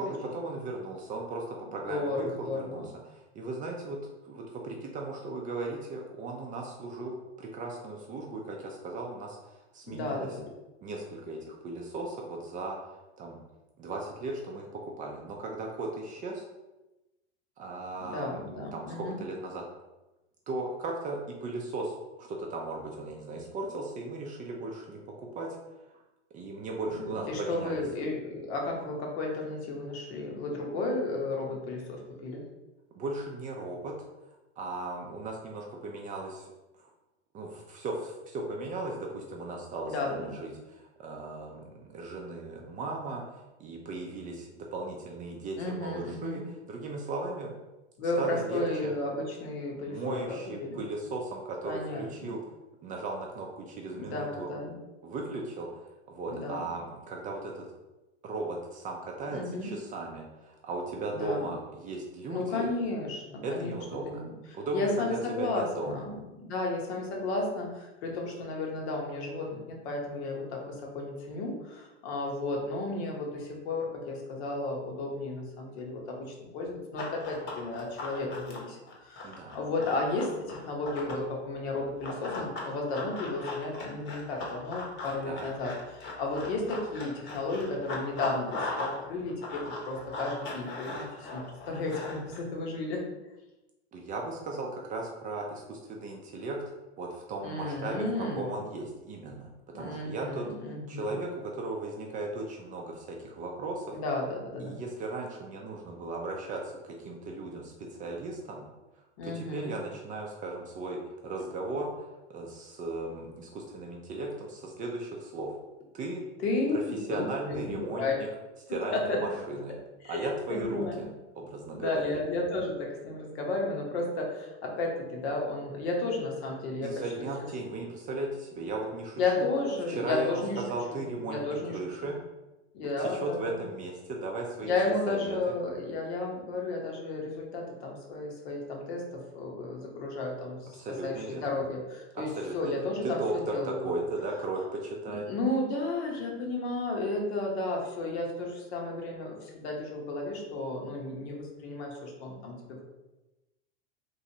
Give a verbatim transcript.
Потом он вернулся, он просто по программе выехал, вернулся. И вы знаете, вот, вот вопреки тому, что вы говорите, он у нас служил прекрасную службу, и, как я сказал, у нас сменилось да. несколько этих пылесосов вот за там, двадцать лет, что мы их покупали. Но когда кот исчез, а, да, да. там сколько-то лет назад, то как-то и пылесос, что-то там, может быть, он, я не знаю, испортился, и мы решили больше не покупать. И мне больше у нас и что вы, и, а как вы, какую альтернативу нашли? Вы другой э, робот-пылесос купили? Больше не робот, а у нас немножко поменялось, ну, все, все поменялось, допустим, у нас стала да. жить э, жены мама, и появились дополнительные дети, малыши. Другими словами, вы простой обычный пылесос. Моющий пылесосом, который Понятно. включил, нажал на кнопку и через минуту да, да. выключил. Вот. Да. А когда вот этот робот сам катается mm-hmm. часами, а у тебя да. дома есть люди, ну, конечно, это конечно. неудобно. Удобно я с вами согласна. Да, я с вами согласна, при том, что, наверное, да, у меня животных нет, поэтому я его так высоко не ценю. А, вот, но мне вот до сих пор, как я сказала, удобнее на самом деле вот обычно пользоваться. Но это опять-таки от человека зависит. Да. Вот, а есть технологии, вот как у меня робот-пылесос, у вас давно появился, нет, не так давно, пару лет назад. А вот есть такие технологии, которые недавно открыли, и теперь просто каждый день пользуетесь. Представляете, как без этого жили? Я бы сказал как раз про искусственный интеллект, вот в том масштабе, в каком он есть именно. Потому что я тот человек, у которого возникает очень много всяких вопросов. Да, да, да. И если раньше мне нужно было обращаться к каким-то людям, специалистам, то mm-hmm. теперь я начинаю, скажем, свой разговор с искусственным интеллектом со следующих слов. Ты, Ты? профессиональный ремонтник стиральной машины, а я твои руки, образно говоря. Да, я, я тоже так с ним разговариваю, но просто, опять-таки, да, он, я тоже на самом деле... Я, я в тень, вы не представляете себе, я вот не шучу. Я тоже, Вчера я, я тоже сказал, ты ремонтник крыши. Я течет в этом месте, давай свои я ему даже, я, я вам говорю, я даже результаты там своих, своих там тестов загружаю там с касающихся здоровья. То есть все, я тоже ты там доктор такой-то, да, кровь почитаю. Ну да, я понимаю, это да, все, я в то же самое время всегда держу в голове, что ну, не воспринимай все, что он там тебе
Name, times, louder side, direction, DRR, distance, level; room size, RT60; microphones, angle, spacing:
voice 1, 0.0-2.8 3.1-4.0 4.3-10.3 10.8-12.8 13.2-13.4 13.8-16.4 17.6-19.6 20.5-21.9 22.2-25.6 26.3-27.8 33.0-33.9 34.6-36.5 36.8-36.9 37.3-43.2 43.6-46.4 46.7-47.5 48.2-48.9 49.8-52.4 52.8-54.5 55.0-55.8 56.1-57.7 58.2-62.7 63.4-64.2 64.5-65.1 65.4-66.0 79.2-79.6 85.2-85.5 93.9-96.6 97.0-98.1 98.4-99.5 99.7-100.4 100.9-104.0 104.6-108.6 109.2-111.0 111.2-115.5 115.9-116.2 117.1-118.3 118.7-119.7 120.1-121.1 121.4-122.2 126.8-129.5 129.9-132.2 133.0-134.7 135.1-135.4 140.7-141.6 142.1-145.2, right 2 dB, 25° right, 0 dB, 0.4 m, -37 dB
voice 2, 1.9-2.9 9.9-10.4 18.0-19.2 26.9-32.5 39.8-40.3 45.6-46.4 48.0-50.8 51.6-52.3 53.9-54.8 56.3-56.7 59.3-59.7 61.1-61.5 62.3-63.7 64.0-64.3 64.7-66.1 66.4-93.1 97.4-98.6 99.7-101.2 103.9-104.8 109.2-109.8 116.4-118.2 118.9-119.2 120.0-121.1 121.7-127.3 127.7-127.8 129.2-130.6 130.9-132.1 132.7-133.6 134.6-143.9 145.3-152.8, left 2 dB, 65° left, 0 dB, 0.9 m, -33 dB
Run, 77.0-81.3 82.0-89.0 89.3-92.4, left 2 dB, 35° left, 0.8 m, -39 dB
3.1 x 2.4 x 2.7 m, 1.0 s
hypercardioid pair, 100°, 34 cm